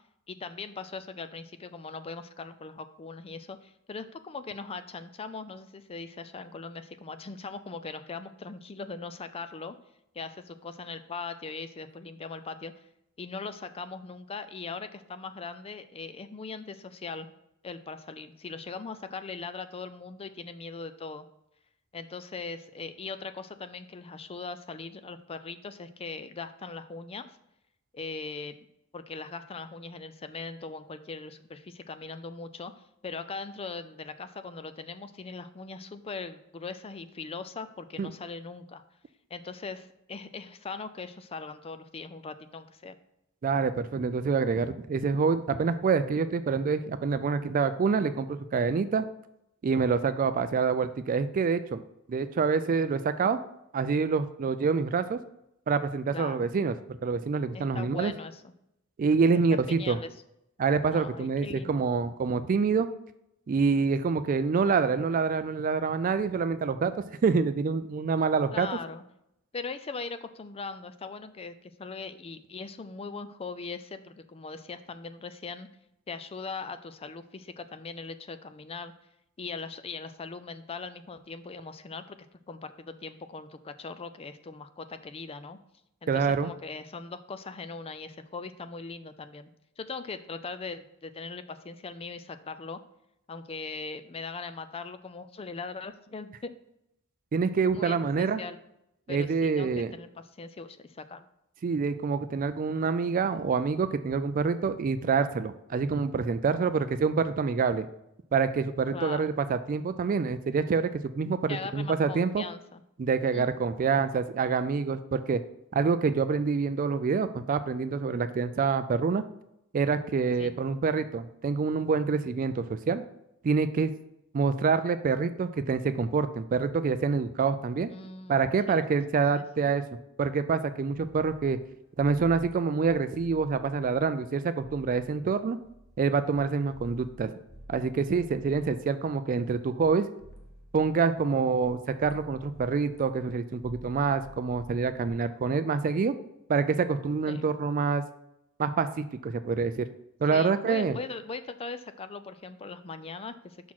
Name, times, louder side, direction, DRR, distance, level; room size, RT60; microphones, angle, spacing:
voice 1, 0.3-9.8 10.1-12.8 13.2-17.3 17.6-21.3 21.9-27.4 27.9-28.6 28.9-38.8 39.3-43.0 56.1-56.5 57.5-58.5 59.3-60.1 60.9-61.9 68.5-69.0 69.5-75.7 76.1-78.9 79.4-82.2 82.5-85.6 86.0-89.5 89.8-92.8 93.3-96.5 97.7-98.6 99.1-101.3 108.9-109.2 111.5-112.8 113.3-113.5 120.4-120.5 127.9-128.8 129.3-129.4 147.3-147.5 150.3-153.7, left 4 dB, 25° left, 11 dB, 0.4 m, -40 dB
voice 2, 43.4-49.0 49.6-51.8 52.1-53.4 53.7-55.2 55.7-56.7 57.0-58.1 59.0-60.0 60.6-62.9 63.5-66.9 67.2-68.7 86.1-86.5 97.3-98.4 99.1-99.9 101.6-107.9 108.3-112.4 113.0-115.4 115.7-119.2 119.7-123.0 123.4-123.9 124.3-127.9 128.3-129.9 130.2-131.6 132.0-135.6 136.0-137.3 137.7-140.1 140.7-146.1 146.5-148.1 148.6-149.9 150.2-151.0, right 5 dB, 40° right, 12 dB, 0.3 m, -26 dB
sound 1, 131.6-136.4 136.7-139.9 140.2-141.7 142.0-143.3 143.6-145.1, equal, 50° left, 1.2 m, -52 dB
5.9 x 4.3 x 5.8 m, 0.82 s
head